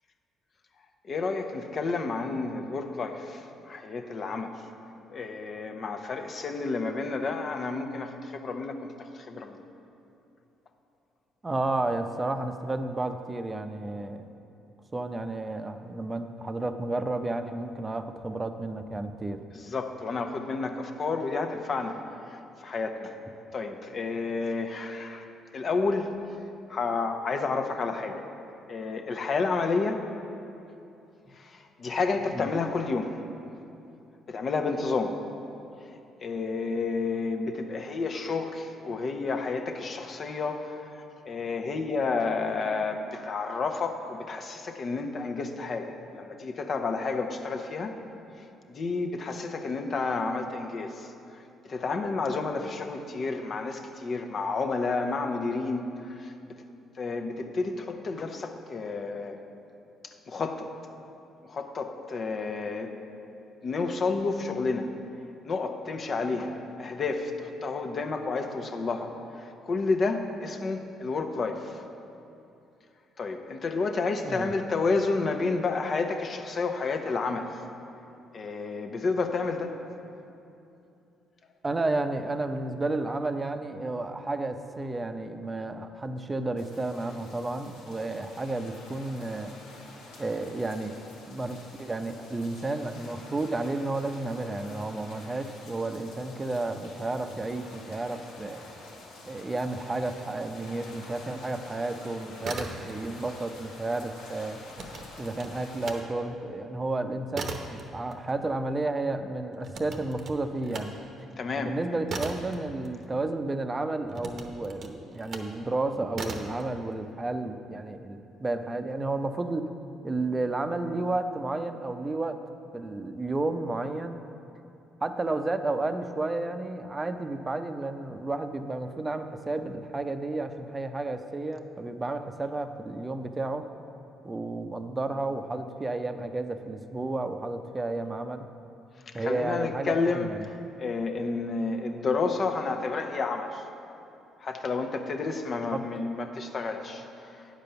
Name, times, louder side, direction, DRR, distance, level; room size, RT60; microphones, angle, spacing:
voice 1, 1.0-4.5 5.1-9.6 19.5-22.0 22.3-23.1 23.5-25.3 25.5-26.1 26.7-28.2 28.7-30.0 31.3-33.2 34.3-35.2 35.9-47.9 48.7-56.6 57.0-59.4 60.0-60.7 61.4-62.9 63.6-64.9 65.4-71.8 73.2-77.6 78.3-79.7 111.4-111.7 139.1-140.3 140.8-143.6 144.4-147.5, left 4 dB, 50° left, 5 dB, 0.8 m, -30 dB
voice 2, 11.4-14.3 14.9-19.4 31.3-31.4 32.3-32.5 74.2-74.5 81.6-89.5 90.2-91.0 91.3-98.6 99.2-104.6 105.2-111.0 111.6-119.7 120.0-122.4 122.7-124.2 125.0-133.7 134.2-138.5 139.1-140.4 145.7-145.9, right 2 dB, 25° right, 8 dB, 0.6 m, -32 dB
sound 1, 86.6-106.0, left 2 dB, 90° left, 1.3 m, -48 dB
sound 2, 102.4-103.3 103.5-106.0 106.4-113.5 114.1-115.6 116.1-116.6, right 3 dB, 60° right, 0.9 m, -39 dB
9.0 x 5.1 x 6.9 m, 2.7 s
supercardioid pair, 60°, 0 cm